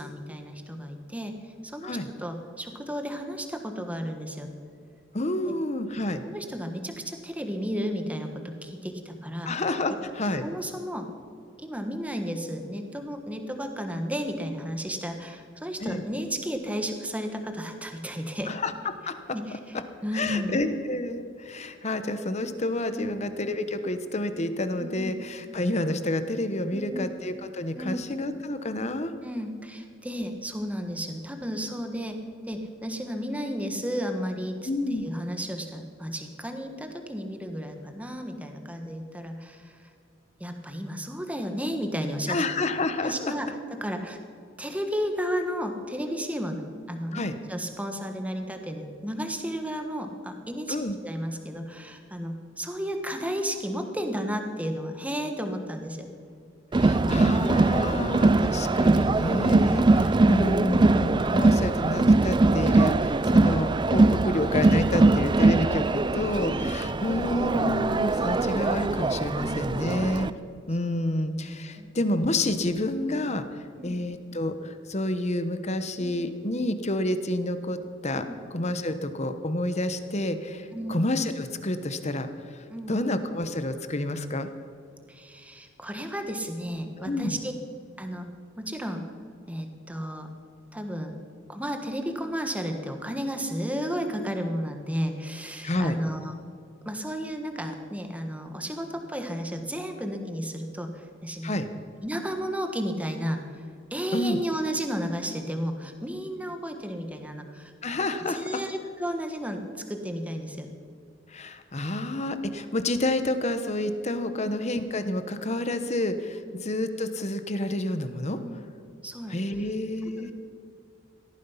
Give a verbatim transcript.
んみたいな人がいて、その人はい。と食堂で話したことがあるんですよ。うで、ーん、はい。その人がめちゃくちゃテレビ見るみたいなこと聞いてきたから、え、はい。そもそも今見ないんです。ネットもネットばっかなんでみたいな話したら、その人は ええ。エヌエイチケー 退職された方だったみたいで、で、うえん。え。ああ、じゃあ、その人は自分がテレビ局に勤めていたので、ま、今の人がテレビを見るかっていうことに関うん。心があったのかな？うん。で、そうなんですよ。多分そうで、で、私が見ないんです、あんまりつっていううん。話をしたら、ま、実家に行った時に見るぐらいかなみたいな感じで言ったら、やっぱ今そうだよねみたいにおっしゃってて、私はだからテレビ側のテレビ シーエム をあの、はい。じゃスポンサーで成り立ってる流してる側も、あ、エヌエイチケーうん。違いますけど、あの、そういう課題意識持ってんだなっていうのは、へえと思ったんですよ。ああ、確かにね。まあ、そうやって成り立っている、その広告料から成り立っているテレビ局と、うーん、その違いはあるかもしれませんね。うーん。でも、もし自分が、えっと、そういう昔に強烈に残ったコマーシャルとこう思い出して、コうん。マーシャルを作るとしたら、うん。どんなコマーシャルを作りますか？これはですね、うん。私、あの、もちろん、えっと、多分、コマテレビコマーシャルってお金がすごいかかるものなんで、あはい。の、ま、そういうなんかね、あの、お仕事っぽい話を全部抜きにすると、私なんか、はい。イナバ物置みたいな、永うん。遠に同じの流してても、みんな覚えてるみたいな、あの、ずっと同じの作ってみたいんですよ。ああ、え、もう時代とかそういった他の変化にも関わらず、ずっと続けられるようなもの？そうなんです。へえ。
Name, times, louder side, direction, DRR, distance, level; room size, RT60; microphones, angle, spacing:
voice 1, 0.0-4.6 6.2-9.5 9.9-10.0 10.4-11.1 11.6-18.5 19.3-20.6 22.9-23.2 24.8-25.2 26.7-27.1 27.7-28.0 29.2-39.8 40.4-42.4 43.0-44.2 44.6-50.8 51.0-56.1 66.0-66.2 69.3-69.8 71.8-71.9 73.8-74.0 76.0-76.3 78.1-78.4 80.7-80.9 82.7-83.0 85.1-87.5 88.0-88.3 88.6-89.0 89.5-90.3 90.7-91.2 91.5-96.3 96.8-101.6 102.0-103.6 103.9-107.7 108.3-110.7 118.4-118.6 119.0-119.4 120.2-120.3, equal, 5° right, 5 dB, 1.4 m, -33 dB
voice 2, 5.1-6.2 9.5-10.4 15.8-16.0 18.5-18.7 19.0-19.1 20.1-29.1 34.7-35.0 42.3-43.3 47.1-47.3 50.7-51.0 56.7-70.3 70.7-78.2 78.5-82.3 82.9-84.5 87.0-87.4 95.6-96.0 101.4-101.7 104.1-104.4 107.8-108.6 111.3-118.4 119.3-120.3, left 1 dB, 35° left, 10 dB, 1.0 m, -29 dB
Crowd, 56.7-70.3, right 2 dB, 25° right, 0.4 m, -22 dB
17.5 x 13.5 x 5.7 m, 2.4 s
head